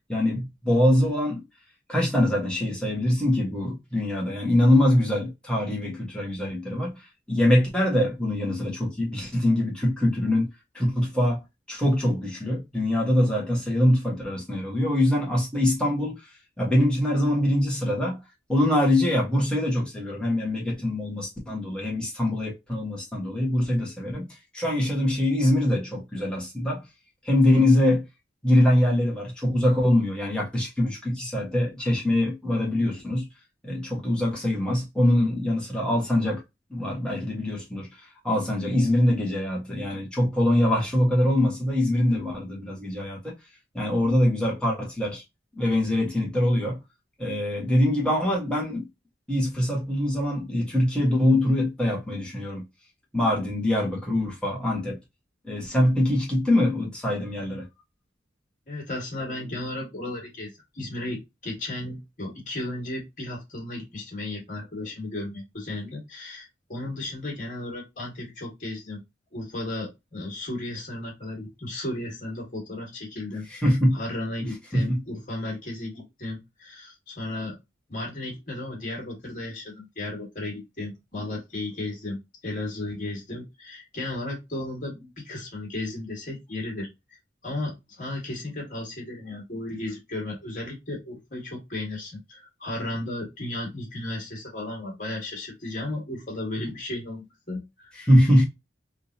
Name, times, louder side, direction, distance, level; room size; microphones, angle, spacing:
voice 1, 0.1-1.4 1.9-6.9 7.3-10.5 10.7-11.4 11.7-16.2 16.6-18.2 18.5-24.3 24.5-26.8 27.2-28.0 28.4-33.3 33.6-36.4 36.7-37.9 38.2-43.3 43.7-45.2 45.6-46.8 47.2-48.9 49.3-52.6 53.1-55.0 55.4-57.7 73.5-74.0 74.7-75.0 98.1-98.4, left 1 dB, 5° left, 1.4 m, -23 dB
voice 2, 58.7-69.0 69.3-77.6 77.9-87.2 87.4-97.6, left 2 dB, 45° left, 1.9 m, -34 dB
3.7 x 2.7 x 2.8 m
head